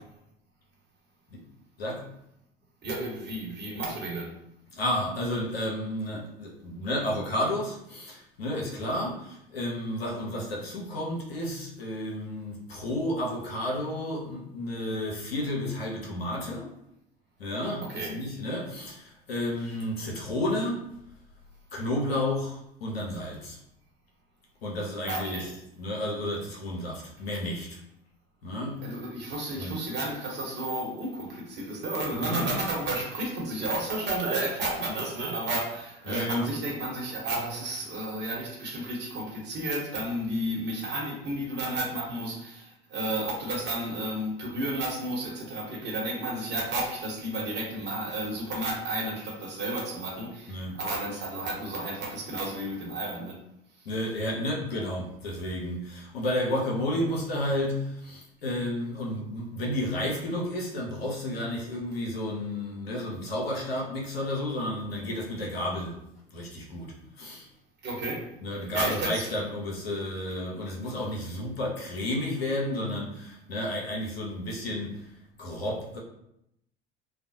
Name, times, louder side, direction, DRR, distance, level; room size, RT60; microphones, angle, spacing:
voice 1, 2.8-4.3 17.9-18.1 25.1-25.5 28.8-53.4 53.8-53.9 67.8-68.3 68.7-69.3, right 1 dB, 35° right, -2 dB, 1.0 m, -32 dB
voice 2, 4.7-16.8 17.4-20.9 21.7-23.6 24.6-27.8 28.4-28.9 29.5-29.8 32.1-32.5 36.1-36.6 50.5-50.8 51.1-51.2 53.9-66.0 66.3-67.5 68.4-75.1 75.4-76.0, left 1 dB, 90° left, -2 dB, 0.7 m, -32 dB
2.4 x 2.1 x 2.6 m, 0.78 s
hypercardioid pair, 75°, 29 cm